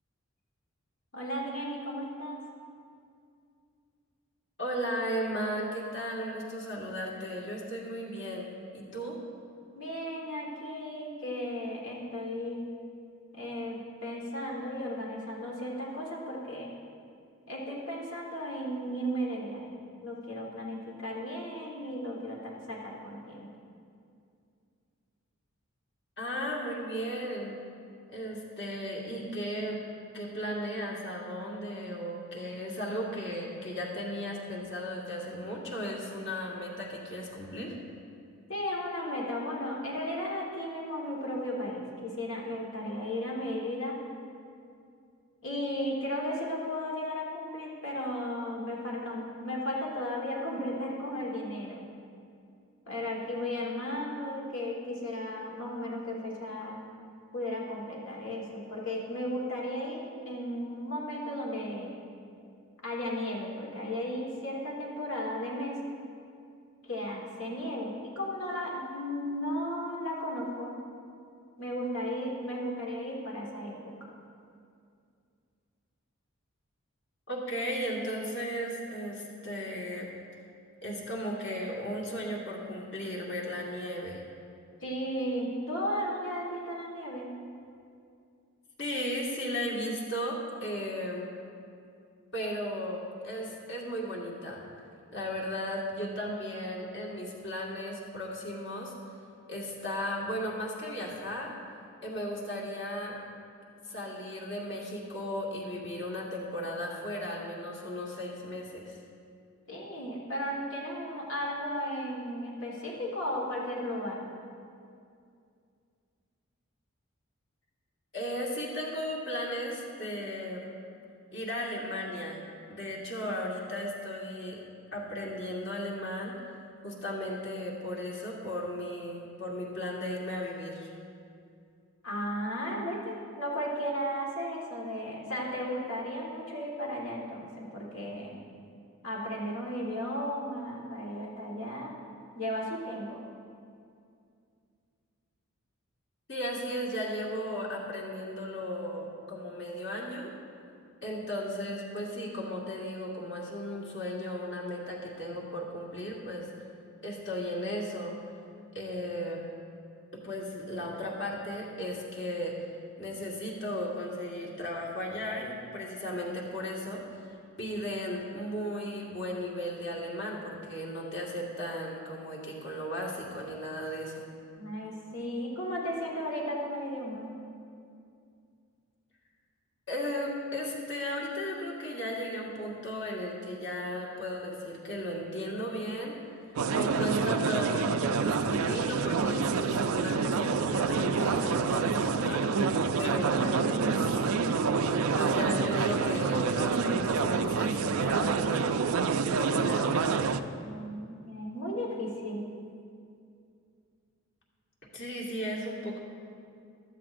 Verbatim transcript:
Hola Adriani, ¿cómo estás? Hola Emma, ¿qué tal? Un gusto saludarte. Yo estoy muy bien. ¿Y tú? Bien, aquí que estoy eh, pensando y organizando ciertas cosas porque estoy pensando en irme de viaje. Lo quiero planificar bien y lo quiero ta- sacar con tiempo. Ah, muy bien. Este, ¿y qué, qué planeas? ¿A dónde? ¿O qué es algo que, que ya tenías pensado desde hace mucho? ¿Es una meta que quieres cumplir? Sí, es una meta. Bueno, en realidad es aquí mismo en mi propio país. Quisiera, me gustaría ir a Mérida y creo que sí lo puedo llegar a cumplir, pero me falta, me falta todavía completar con el dinero. Pero aquí voy armando, que quisiera más o menos qué fecha pudiera completar eso, porque me gustaría ir en un momento donde haya nieve, porque ahí hay cierta temporada de mes que hace nieve. Y como no la, no la conozco, me gustaría, me gustaría ir para esa época. Ok, entonces, este, es como que un sueño por cumplir, ver la nieve. Sí, ¿tú algún día has visto la nieve? Sí, sí la he visto. eh, pero es, es muy bonita. La verdad, yo también en mis planes próximos está, bueno, más que viajar, eh, me gustaría salir de México y vivir una temporada afuera, al menos unos seis meses. Sí, pero ¿tienes un, algo en específico o cualquier lugar? Eh, sí tengo planes de ir a Alemania. De hecho, ahorita estoy aprendiendo alemán justamente por eso, por mi, por mi plan de irme a vivir. Ah, vete, no cualquiera hace eso de, o sea, te gustaría mucho ir para allá entonces, porque aprender un idioma para ir hasta allá lleva su tiempo. Sí, así es, ya llevo aprendiéndolo como medio año. Entonces, pues sí, como te digo, como es un sueño, una meta que tengo por cumplir, pues estoy en eso. Eh, Pues la otra parte es que necesito conseguir trabajo allá y precisamente por eso piden muy buen nivel de alemán porque no te aceptan como de que con lo básico ni nada de eso. Ay, sí. ¿Y cómo te sientes ahorita con el idioma? Eh, este, ahorita yo creo que ya llegué a un punto en el que ya puedo decir que lo entiendo bien. Me cuesta todavía un poco escribirlo porque sí, seguramente ya sé leerlo y escribirlo, pero este, pues ya yo digo que poco a poco se, se va desarrollando. Mm, es muy difícil. Sí, sí, es un poco.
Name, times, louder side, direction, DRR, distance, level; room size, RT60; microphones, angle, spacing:
voice 1, 1.1-2.4 9.7-12.6 13.3-16.7 17.5-19.8 20.0-23.5 26.3-26.5 38.5-44.0 45.4-51.9 52.9-56.8 57.3-62.0 62.8-65.8 66.8-70.7 71.6-74.2 84.8-87.3 109.7-114.3 132.0-138.4 139.0-142.0 142.3-143.2 174.6-177.3 195.2-195.4 200.5-202.5, equal, 70° left, -2 dB, 1.6 m, -35 dB
voice 2, 4.6-9.2 26.2-27.6 28.1-29.8 30.1-37.8 77.3-80.1 80.8-84.2 88.8-91.3 92.3-94.6 95.1-98.9 99.5-101.5 102.0-103.1 103.8-109.0 118.1-120.7 121.3-122.4 122.7-124.6 124.9-126.3 126.8-130.9 146.3-150.3 151.0-156.5 157.0-158.2 158.7-159.5 160.1-162.5 163.0-167.3 167.6-174.2 179.9-186.2 186.5-194.2 195.1-200.4 204.9-206.0, equal, 55° left, -3 dB, 1.9 m, -35 dB
sound 1, 186.6-200.4, right 5 dB, 85° right, 0.4 m, -27 dB
15.0 x 12.0 x 2.6 m, 2.4 s
head